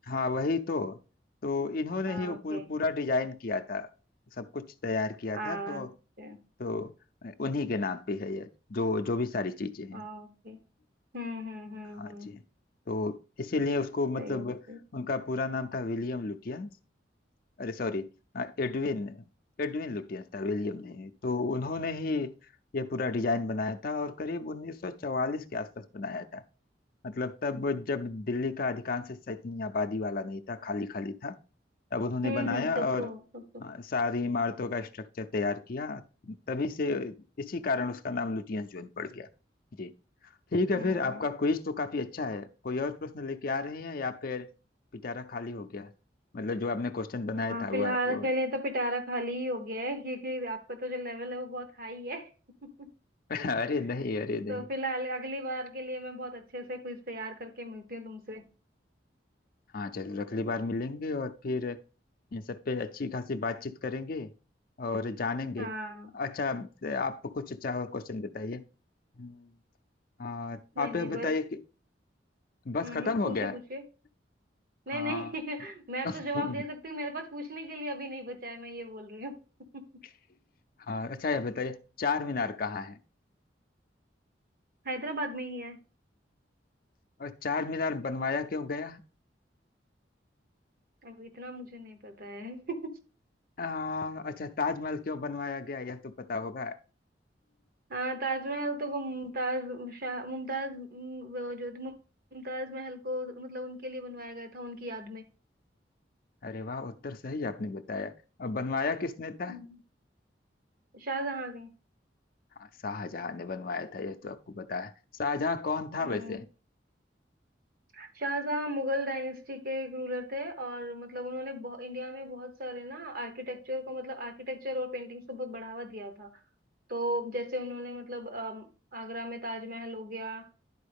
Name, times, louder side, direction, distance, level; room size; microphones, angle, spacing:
voice 1, 0.1-1.0 1.4-3.9 4.4-5.9 6.6-6.9 7.2-10.0 12.0-12.4 12.9-14.6 14.9-16.7 17.6-19.2 19.6-22.3 22.7-26.4 27.0-31.4 31.9-33.1 33.6-39.3 39.8-39.9 40.5-44.5 44.9-45.9 46.3-48.3 53.3-54.7 59.7-61.8 62.3-64.3 64.8-65.7 66.1-68.6 69.2-69.5 70.2-71.6 72.7-73.6 74.9-75.3 76.0-76.6 80.9-83.0 87.2-89.0 93.6-96.8 106.4-108.1 108.4-109.6 112.6-114.9 115.2-116.5, left 3 dB, 55° left, 0.5 m, -32 dB
voice 2, 2.0-2.7 5.3-5.8 6.2-6.4 9.9-10.6 11.1-12.3 14.2-14.8 32.2-33.4 40.7-41.3 47.5-52.3 52.6-52.9 53.4-53.5 54.5-58.4 65.6-66.1 70.7-71.3 72.8-73.8 74.9-79.4 79.7-79.9 84.8-85.8 91.0-93.0 97.9-101.9 102.3-105.2 109.5-109.8 110.9-111.7 116.0-116.4 117.9-126.3 126.9-130.5, equal, 55° right, 1.1 m, -36 dB
11.0 x 4.6 x 3.5 m
head